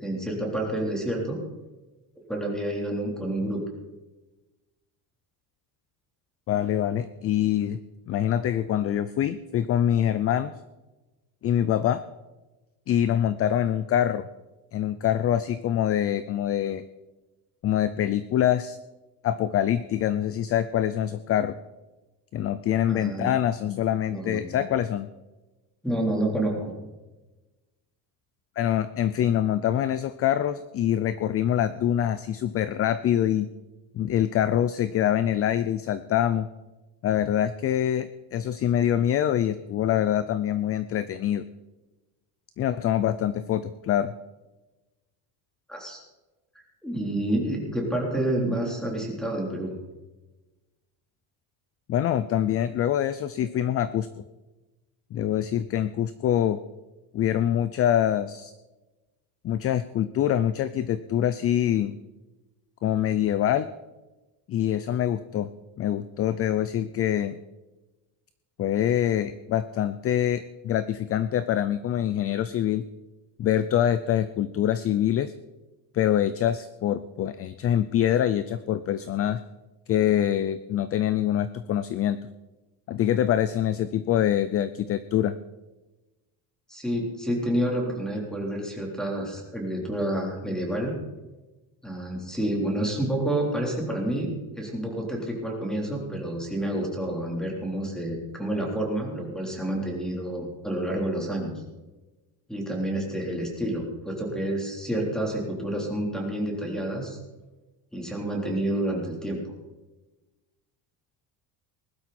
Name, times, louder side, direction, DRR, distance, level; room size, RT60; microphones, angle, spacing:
voice 1, 0.0-1.4 2.3-3.6 22.9-23.4 24.1-24.5 25.8-26.8 45.7-46.0 46.8-49.8 86.7-91.0 91.8-94.3 94.6-101.6 102.5-107.2 107.9-109.4, right 1 dB, ahead, -1 dB, 3.6 m, -29 dB
voice 2, 6.5-7.8 8.1-10.5 11.4-12.0 12.9-14.2 14.7-16.8 17.6-18.8 19.2-21.6 22.3-25.1 28.6-33.5 33.9-36.5 37.0-41.5 42.6-44.1 51.9-54.1 55.1-56.6 57.1-58.5 59.4-62.0 62.8-63.7 64.5-65.5 65.8-67.4 68.6-72.8 73.4-75.3 75.9-79.4 79.9-82.2 82.9-85.3, left 10 dB, 35° left, 14 dB, 0.5 m, -25 dB
20.0 x 12.0 x 4.3 m, 1.1 s
cardioid pair, 160°, 41 cm